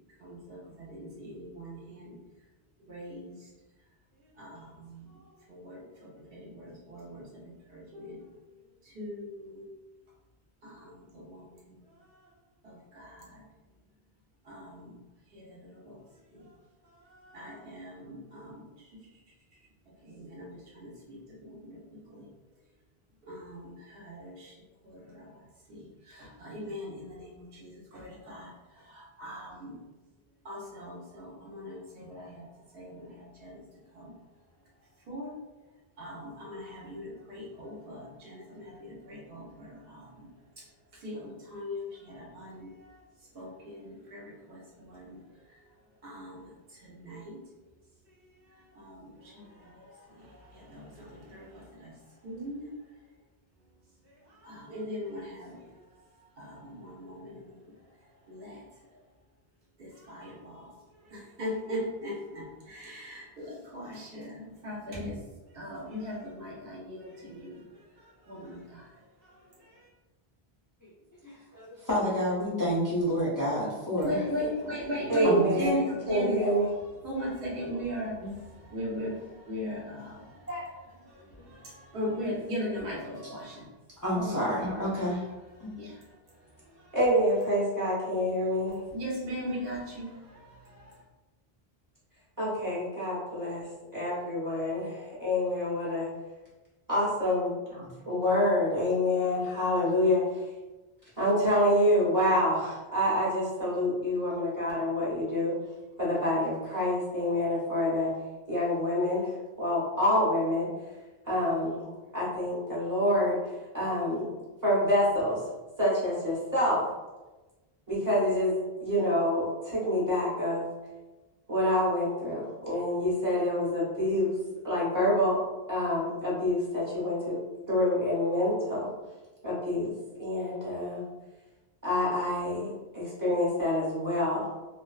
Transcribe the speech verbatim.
comes up, because I didn't see any one hand raised um, for for prophetic words or words of encouragement to um, the woman of God. Um, I am, um, okay, and I'm just trying to speak to the room real quickly. Um, amen, in the name of Jesus, glory to God. Um, also, so I'm going to say what I have to say when I have Janice to come forth. Um, I'm going to have you to pray over, Janice, I'm going to have you to pray over um, Celia Latonya. She had an unspoken prayer request one um, tonight. Um, yeah, that was on the prayer request that I seen. Um, and then we're going to have um, one moment and let this fireball. Laquasha, prophetess, uh, you have the mic. I yield to you, woman of God. Father God, we thank you, Lord God, for. Wait, wait, wait, wait, wait. Oh, Janice, Janice, hold one second. We are, we're, we're, we're, uh, we're giving the mic to Laquasha. I'm sorry. Okay. Yeah. Amen. Praise God. Can you hear me? Yes, ma'am. We got you. Okay. God bless everyone. Amen. What an awesome word. Amen. Hallelujah. I'm telling you, wow. I, I just salute you, woman of God, and what you do for the body of Christ. Amen. And for the young women, well, all women. Um, I thank the Lord um, for vessels such as yourself, because it just, you know, took me back of what I went through. And you said it was abuse, like verbal um, abuse that you went to, through, and mental abuse. And uh, I, I experienced that as well.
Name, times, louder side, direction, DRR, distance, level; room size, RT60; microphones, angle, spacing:
voice 1, 0.2-2.2 2.9-3.3 4.4-5.0 5.5-5.8 6.3-8.3 8.8-9.6 10.6-11.7 12.6-13.4 14.5-15.0 15.3-16.0 16.3-16.5 17.1-18.6 20.0-21.8 22.1-22.2 23.3-24.5 24.8-25.4 25.7-28.5 28.8-29.8 30.4-32.4 32.7-33.6 33.9-34.0 35.1-35.3 36.0-40.3 40.9-42.9 43.3-45.2 46.0-46.5 46.8-47.4 48.7-51.9 52.2-52.7 54.3-55.6 56.4-57.7 58.3-58.6 59.8-60.7 61.1-65.2 65.5-67.6 68.3-68.9 69.2-69.3 69.6-69.8 74.0-76.4 77.0-80.4 81.1-81.2 81.5-83.6 84.2-84.8 85.8-86.0 88.9-91.0, equal, 65° right, -5 dB, 0.9 m, -39 dB
voice 2, 71.2-74.2 75.2-75.5 78.2-78.3 80.5-80.7 81.4-81.5 84.0-85.2 85.6-85.7, equal, 25° left, -9 dB, 0.4 m, -29 dB
voice 3, 75.1-76.7 86.9-88.8 92.4-93.7 93.9-96.1 96.9-100.4 101.2-105.5 106.0-108.1 108.5-110.7 111.2-114.3 114.6-115.4 115.8-116.8 117.9-118.5 118.8-120.6 121.5-124.3 124.6-125.4 125.7-127.4 127.7-128.9 129.4-129.9 130.2-131.0 131.8-134.5, left 1 dB, 20° right, -9 dB, 0.8 m, -27 dB
2.4 x 2.2 x 2.3 m, 1.2 s
omnidirectional pair, 1.1 m